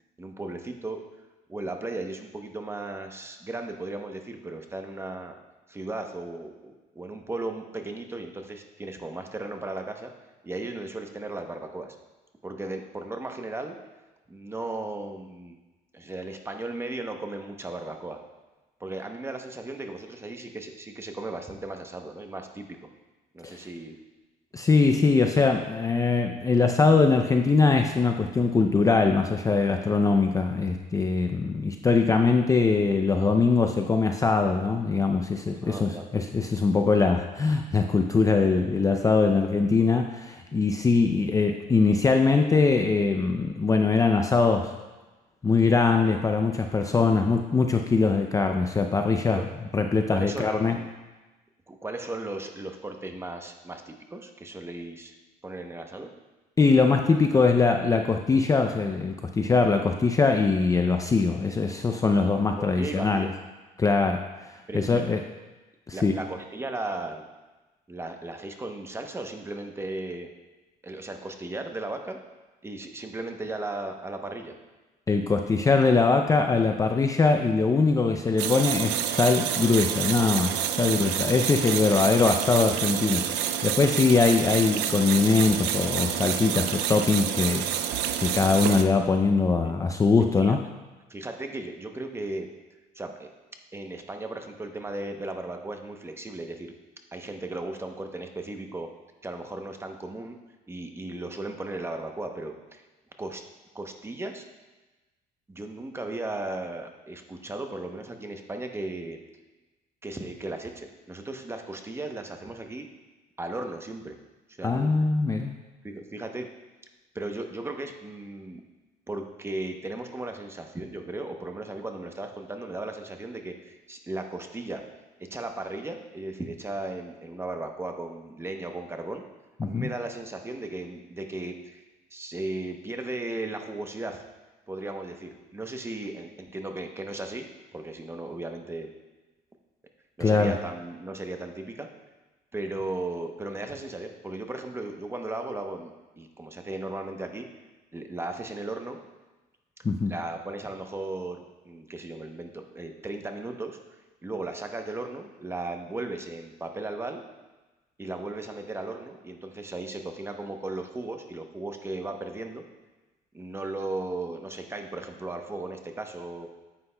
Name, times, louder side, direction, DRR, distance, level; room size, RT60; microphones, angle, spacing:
voice 1, 0.2-1.0 1.5-5.3 5.7-10.1 10.4-12.0 12.4-13.8 14.3-15.6 15.9-18.2 18.8-22.8 23.3-23.9 35.6-36.0 47.0-47.2 49.4-49.5 50.1-50.9 51.7-55.2 55.4-56.1 57.3-57.5 59.5-59.7 62.6-63.3 64.7-65.1 65.9-67.2 67.9-70.3 70.8-72.2 72.6-74.6 84.3-84.5 87.5-87.6 88.8-88.9 89.6-89.7 90.4-90.6 91.1-92.5 92.9-93.3 93.7-96.7 97.1-98.9 99.2-100.4 100.7-102.8 103.2-103.4 103.7-104.4 105.5-109.2 110.0-112.9 113.4-114.2 114.6-114.9 115.8-116.5 117.1-118.6 119.1-124.8 125.3-129.2 129.6-131.8 132.1-134.2 134.7-137.5 137.7-138.9 140.2-141.9 142.5-147.5 147.9-149.0 150.1-157.2 158.0-162.6 163.3-166.5, right 2 dB, 15° right, 5 dB, 0.7 m, -36 dB
voice 2, 24.5-44.7 45.4-49.4 49.7-50.8 56.6-63.3 63.8-64.3 64.7-65.2 65.9-66.1 75.1-87.6 88.2-90.6 114.6-115.5 129.6-129.9 140.2-140.5 149.8-150.1, left 4 dB, 20° left, 4 dB, 0.4 m, -22 dB
sound 1, 78.4-88.8, right 10 dB, 85° right, 0.5 m, -28 dB
9.6 x 7.9 x 2.2 m, 1.1 s
cardioid pair, 110°, 17 cm